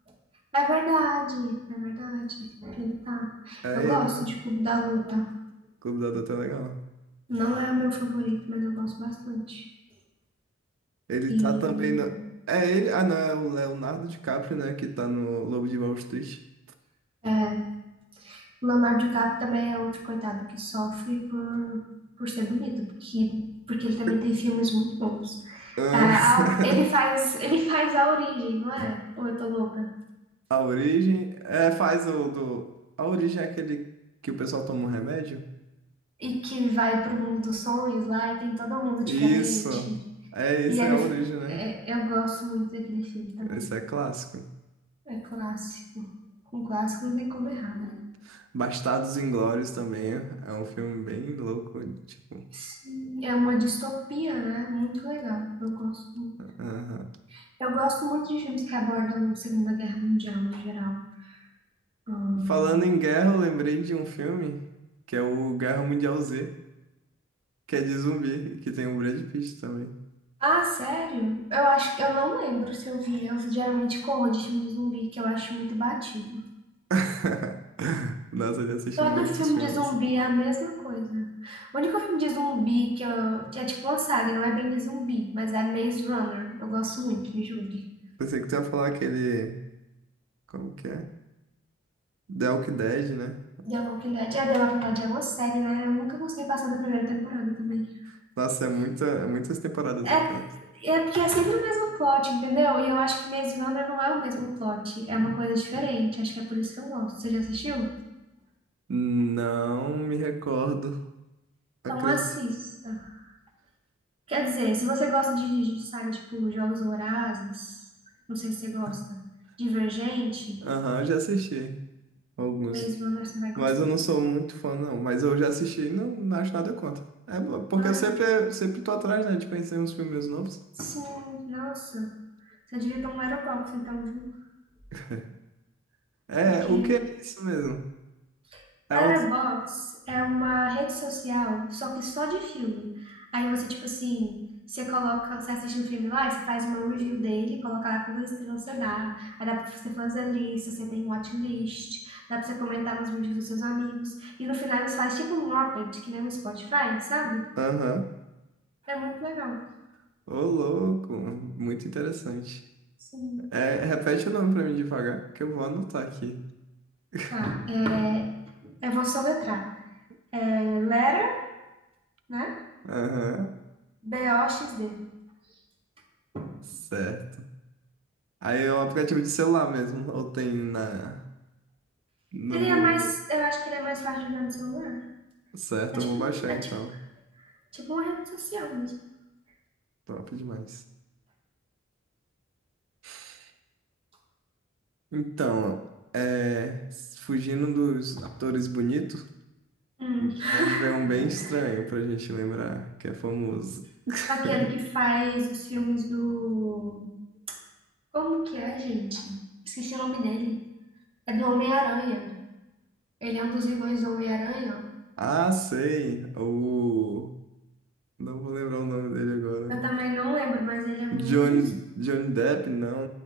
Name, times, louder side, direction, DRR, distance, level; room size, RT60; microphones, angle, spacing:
voice 1, 0.5-5.3 7.3-9.7 11.3-12.1 17.2-17.6 18.2-21.8 22.2-29.9 36.2-40.0 40.7-41.0 41.5-43.6 45.1-46.1 46.5-48.0 52.5-56.3 57.3-61.4 62.1-62.9 70.4-76.4 79.0-87.8 93.6-97.9 100.0-100.3 100.7-107.9 111.9-113.2 114.3-117.8 118.3-119.2 119.6-120.6 122.7-123.7 127.8-128.1 130.8-132.1 132.7-134.3 136.7-137.0 138.5-138.6 138.9-144.4 144.7-157.4 158.9-159.6 163.1-163.4 167.3-168.3 168.6-169.6 170.3-171.4 172.3-172.5 174.0-175.0 176.3-176.5 182.5-185.0 185.9-186.7 187.7-188.9 200.0-201.8 204.3-207.1 207.5-207.6 208.1-209.4 209.7-210.6 211.3-212.3 213.2-214.9 219.7-221.6, right 1 dB, 30° right, 1 dB, 0.8 m, -28 dB
voice 2, 3.6-4.3 5.8-6.8 11.1-12.1 12.5-16.4 24.1-24.2 25.8-26.9 28.8-28.9 30.5-32.7 33.0-33.9 34.2-35.5 39.1-39.9 40.3-41.6 43.4-44.5 48.3-52.0 52.3-52.5 56.4-57.1 62.4-64.6 65.1-66.5 67.7-69.9 76.9-79.8 88.2-89.6 90.5-91.0 92.3-93.4 98.4-100.4 105.1-105.4 108.9-111.0 111.8-112.3 118.9-119.0 120.6-121.8 122.4-122.9 123.6-127.0 127.3-130.6 134.9-135.3 136.3-137.0 137.2-137.9 138.9-139.2 157.6-158.1 160.3-162.6 163.5-166.4 167.1-167.5 172.8-173.5 176.9-177.5 178.4-181.2 182.3-183.1 185.5-187.0 190.1-190.8 193.0-193.4 195.1-195.8 196.1-196.8 197.1-199.2 200.2-204.6 215.2-217.3 218.2-219.8 221.1-223.1, right 4 dB, 90° right, 7 dB, 0.4 m, -28 dB
8.9 x 3.1 x 3.6 m, 0.97 s
head